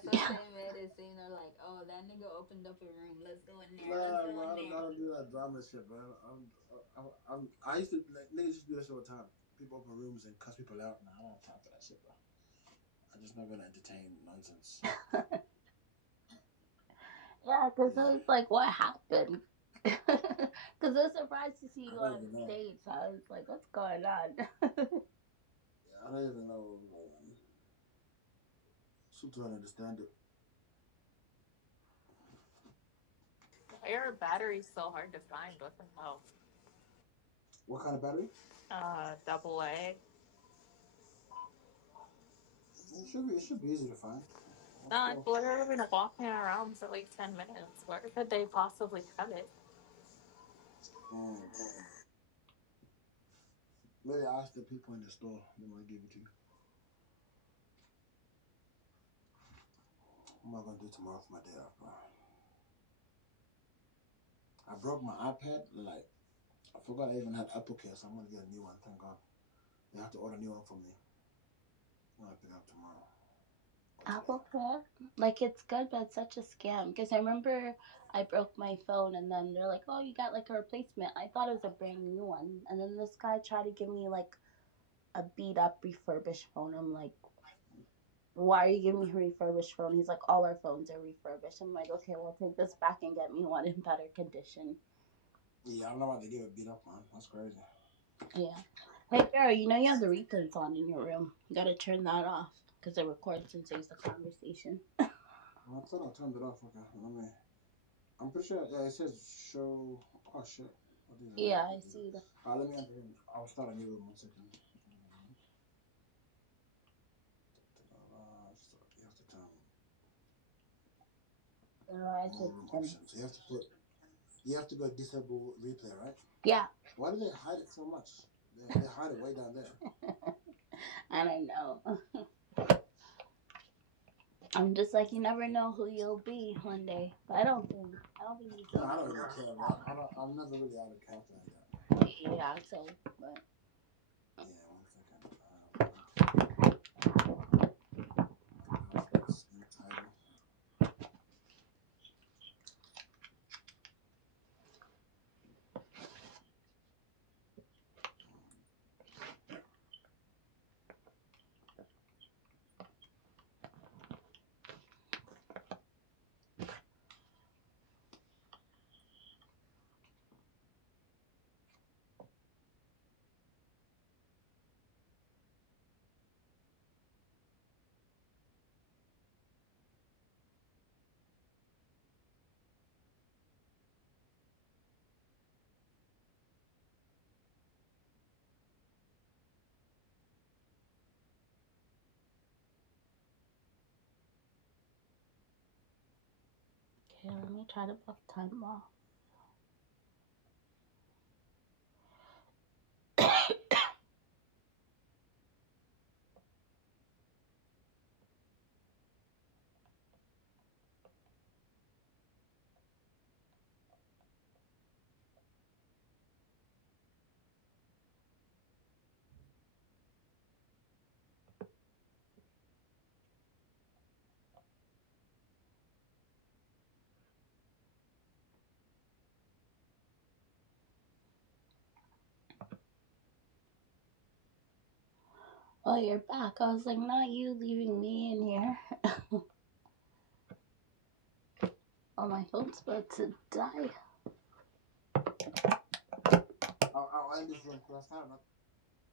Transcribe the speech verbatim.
Something made it seem like, oh, that nigga opened up a room. Let's go in there. Nah, Let's go bro, in there. I don't do that drama shit, bro. I'm, I'm, I'm, I used to, like, niggas used to do that shit all the time. People open rooms and cuss people out. Nah, I don't have time for that shit, bro. I'm just not gonna entertain nonsense. Yeah, because yeah. It's like, what happened? Because I was surprised to see you on stage. So I was like, what's going on? Yeah, I don't even know what was going on. Still trying to understand it. Why are batteries so hard to find? What the hell? What kind of battery? Uh, double A. It should be, it should be easy to find. No, it's literally been walking around for like ten minutes. Where could they possibly cut it? Mm. Maybe ask the people in the store. They might give it to you. What am I going to do tomorrow for my day off, bro? I broke my iPad. Like, I forgot I even had Apple Care, so I'm going to get a new one, thank God. They have to order a new one for me. I'm going to pick it up tomorrow. Apple Care? Like, it's good, but it's such a scam. Because I remember I broke my phone, and then they're like, oh, you got, like, a replacement. I thought it was a brand new one. And then this guy tried to give me, like, a beat-up refurbished phone. I'm like, why are you giving me a refurbished phone? He's like, all our phones are refurbished. I'm like, okay, well, take this back and get me one in better condition. Yeah, I don't know why they give it beat up, man. That's crazy. Yeah. Hey, girl, you know you have the replays on in your room. You gotta turn that off. Because it records and saves the conversation. Well, I thought I turned it off. Okay, let me. I'm pretty sure. Yeah, it says show. Oh shit. Yeah, I see that. Uh, let me enter in. I'll start a new room. One second. You have to turn. Right, more room options. So you have to put. You have to go disable replay, right? Yeah. Why do they hide it so much? They, they hide it way down there. I don't know. I'm just like, you never know who you'll be one day. But I don't think, I don't think you do. No, I don't really care, man. I don't, I'm never really out of character like that. Yeah, I'd say, but. Yeah, one second. Uh, Okay, let me try to book time off. Oh, you're back. I was like, not you leaving me in here. Oh, my phone's about to die. I'll, I'll end this room because I have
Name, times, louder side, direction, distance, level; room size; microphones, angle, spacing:
voice 1, 0.0-4.8, left 3 dB, 45° left, 0.5 m, -49 dB
voice 2, 3.8-9.3 9.6-12.1 12.6-12.7 13.1-14.8 16.3-16.4 17.8-18.1 21.9-22.6 25.8-27.4 29.1-30.1 32.2-32.7 33.7-33.8 35.5-35.6 37.7-38.3 42.9-45.5 51.1-51.6 53.3-53.4 54.0-56.6 59.4-59.6 60.0-62.4 64.7-66.0 66.7-69.2 69.9-71.0 72.2-73.2 74.0-74.4 78.0-78.1 81.6-81.7 87.4-87.9 91.7-92.0 95.6-97.9 98.2-98.9 99.8-100.0 105.6-107.4 108.2-110.7 111.1-111.6 112.2-115.5 117.9-119.6 122.3-123.8 124.4-126.1 127.0-128.3 128.5-129.8 135.1-135.2 138.5-141.6 144.4-145.8 148.8-149.0 149.8-150.4 152.0-152.1 246.9-248.4, left 2 dB, 15° left, 0.8 m, -44 dB
voice 3, 14.8-15.4 17.0-19.4 19.8-22.2 22.5-25.0 74.1-84.2 85.1-87.1 88.4-94.8 98.3-98.6 99.1-102.5 102.8-105.5 111.4-112.2 121.9-122.9 126.4-126.7 128.7-128.9 129.8-130.3 130.7-132.3 132.6-133.1 134.5-139.3 139.6-139.7 141.9-143.4 145.7-145.9 146.2-147.7 147.9-148.3 148.6-149.3 149.9-150.0 150.8-151.1 152.4-152.5 152.9-153.0 153.5-153.6 155.9-156.4 159.1-159.6 164.0-164.1 164.7-164.8 166.6-166.8 169.2-169.3 197.2-198.0 198.3-198.9 202.2-202.4 203.2-204.0 235.3-239.4 241.6-241.7 242.2-244.0 245.1-245.8 246.2-246.9, right 7 dB, 70° right, 1.0 m, -34 dB
voice 4, 33.7-36.2 38.7-40.0 41.3-41.5 41.9-42.1 42.7-43.2 44.6-52.0, left 10 dB, 70° left, 1.0 m, -39 dB
3.7 x 2.2 x 2.7 m
omnidirectional pair, 1.6 m